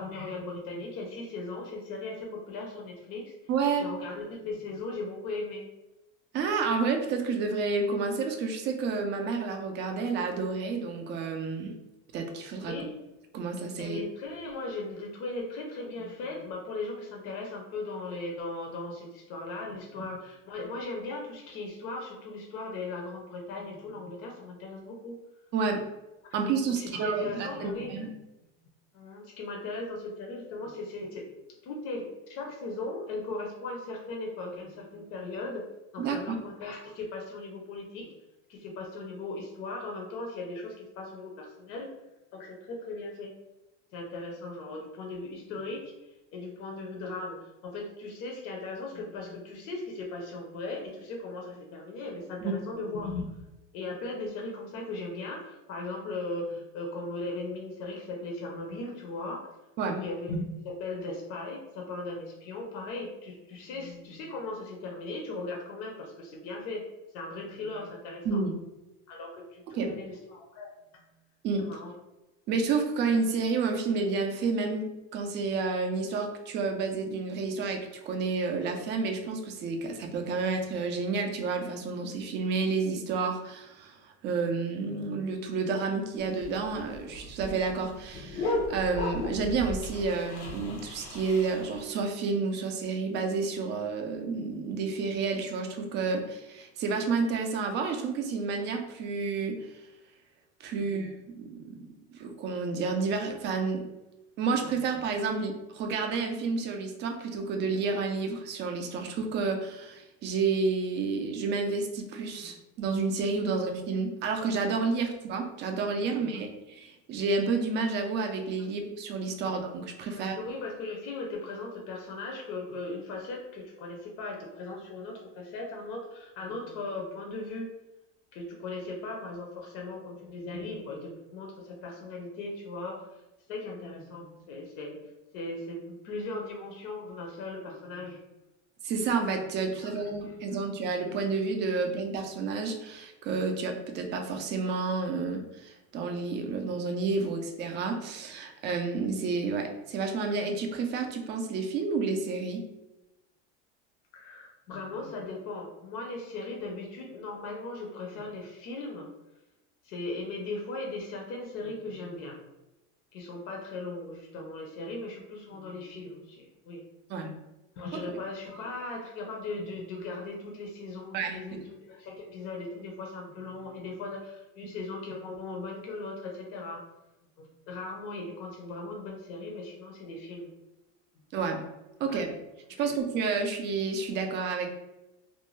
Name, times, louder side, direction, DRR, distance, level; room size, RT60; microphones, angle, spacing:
voice 1, 0.0-3.3 3.8-5.7 12.6-12.9 13.8-25.2 26.7-28.0 28.9-31.3 31.6-35.6 35.9-38.1 38.5-41.9 42.3-43.3 43.9-53.2 53.7-59.5 59.9-66.8 67.1-68.4 69.1-70.7 70.9-71.1 71.7-71.9 100.7-101.1 104.7-104.8 112.4-112.6 113.5-113.6 119.3-119.5 120.1-127.7 128.3-133.1 133.5-135.0 135.3-138.3 139.8-140.3 141.7-141.8 154.1-159.1 159.8-162.4 163.1-166.8 167.8-171.6 171.9-176.8 177.4-180.5 182.1-182.2 182.7-182.9, left 2 dB, 45° left, 0 dB, 0.6 m, -38 dB
voice 2, 3.5-3.9 6.3-11.7 12.1-12.8 13.3-14.0 25.5-25.8 26.3-28.1 36.0-36.4 52.4-52.5 59.8-60.0 68.2-68.5 69.7-69.9 71.4-71.7 72.5-74.9 75.1-84.0 84.2-99.6 100.6-101.1 101.4-101.8 102.1-103.9 104.4-120.4 138.8-152.6 167.1-167.3 171.1-171.4 181.3-181.6 182.0-182.3 182.8-184.7, right 4 dB, 30° right, 4 dB, 0.4 m, -30 dB
sound 1, 86.2-91.8, left 2 dB, 80° left, 0.7 m, -35 dB
2.5 x 2.2 x 3.0 m, 0.98 s
supercardioid pair, 140°, 34 cm